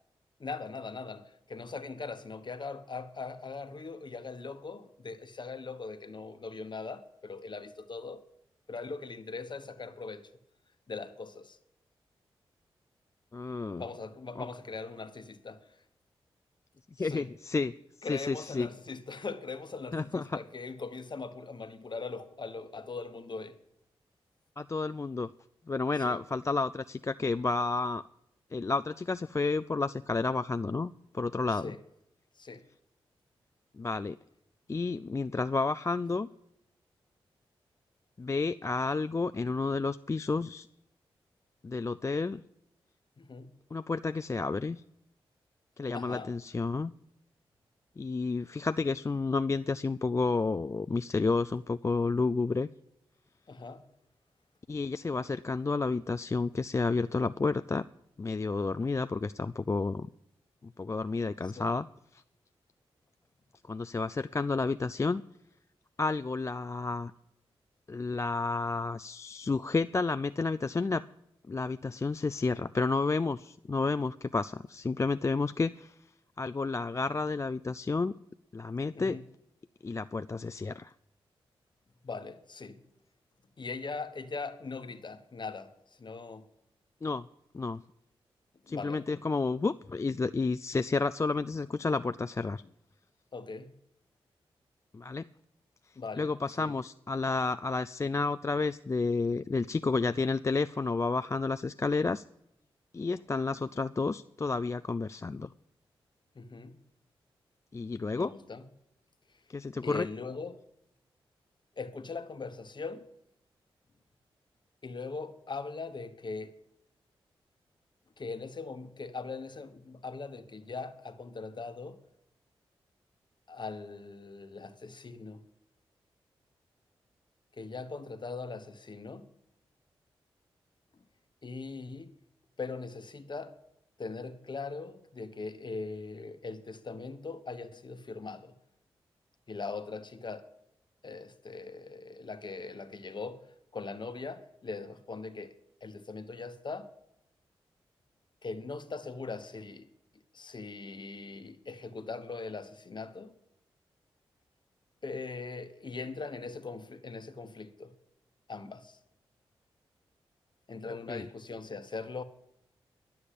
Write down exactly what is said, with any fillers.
Nada, nada, nada. Que no saquen cara, sino que haga, ha- haga ruido y haga el loco, de, se haga el loco de que no, no vio nada, pero él ha visto todo. Pero a él lo que le interesa es sacar provecho de las cosas. Mm, Vamos a, va- ok. vamos a crear un narcisista. Sí. Sí, sí, sí, Creemos al sí. narcisista, creemos al narcisista que comienza a, mapu- a manipular a, los, a, lo- a todo el mundo. eh. A todo el mundo. Bueno, bueno, Sí, falta la otra chica que va. eh, la otra chica se fue por las escaleras bajando, ¿no? Por otro sí, lado. sí. Vale. Y mientras va bajando, ve a algo en uno de los pisos del hotel. Ujú. Una puerta que se abre, que le llama la Ajá. atención. Y fíjate que es un ambiente así un poco misterioso, un poco lúgubre. Ajá. Y ella se va acercando a la habitación que se ha abierto la puerta, medio dormida, porque está un poco, un poco dormida y Sí. cansada. Cuando se va acercando a la habitación, algo la, la sujeta, la mete en la habitación y la, la habitación se cierra. Pero no vemos, no vemos qué pasa. Simplemente vemos que algo la agarra de la habitación, la Ujú. mete y la puerta se cierra. Vale, sí. Y ella, ella no grita nada, sino... No, no. Vale, Simplemente es como ¡wup! y, y se cierra, solamente se escucha la puerta cerrar. ok, ¿Vale? vale, Luego sí. pasamos a la, a la escena otra vez de- del chico que ya tiene el teléfono, va bajando las escaleras y están las otras dos todavía conversando. Ujú. ¿Y Me luego? gusta. ¿Qué se te Y ocurre? luego escucha la conversación y luego habla de que, que en ese momento, que habla, en ese, habla de que ya ha contratado al asesino, que ya ha contratado al asesino y, pero necesita tener claro de que eh, el testamento haya sido firmado. Y la otra chica, este, la, que, la que llegó con la novia, le responde que el testamento ya está, que no está segura si, si ejecutarlo el asesinato, eh, y entran en ese, en ese conflicto, ambas. Entran en Ok. una discusión si hacerlo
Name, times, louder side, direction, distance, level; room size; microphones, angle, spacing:
voice 1, 0.4-8.2 8.7-10.3 10.9-11.6 13.8-15.7 17.0-17.3 18.0-23.6 26.0-26.2 31.5-31.8 32.4-32.6 43.2-43.5 45.9-46.3 53.5-53.8 61.4-61.7 78.9-79.3 82.0-82.8 83.6-85.7 86.0-86.5 88.6-89.0 93.3-93.7 95.9-96.3 96.6-96.7 100.1-100.2 106.3-106.8 108.1-108.6 109.8-110.6 111.8-113.1 114.8-116.6 118.2-122.0 123.5-125.4 127.5-129.3 131.4-132.2 132.6-133.6 134.0-138.5 139.5-140.5 141.0-143.4 143.7-145.6 145.8-146.9 148.4-149.9 150.3-153.3 155.0-157.9 158.5-159.0 160.7-162.2, left 4 dB, 50° left, 1.2 m, -40 dB
voice 2, 13.3-13.8 14.4-14.5 16.9-17.7 18.1-18.7 19.9-20.4 24.6-25.3 25.7-28.0 28.5-31.7 33.8-34.2 34.7-36.3 38.2-40.7 41.6-42.4 43.7-44.8 45.8-46.9 48.0-52.7 54.7-57.8 58.2-60.1 60.8-61.9 62.1-62.2 63.7-65.2 66.0-67.1 67.9-71.0 71.5-75.9 76.4-78.1 78.5-79.2 79.8-80.9 87.0-87.2 87.5-87.8 88.7-92.6 94.9-95.3 96.2-102.2 102.9-105.5 107.7-108.3 109.5-110.1 161.1-161.3, left 3 dB, 30° left, 0.4 m, -31 dB
11.5 x 7.0 x 8.3 m
cardioid pair, 45°, 10 cm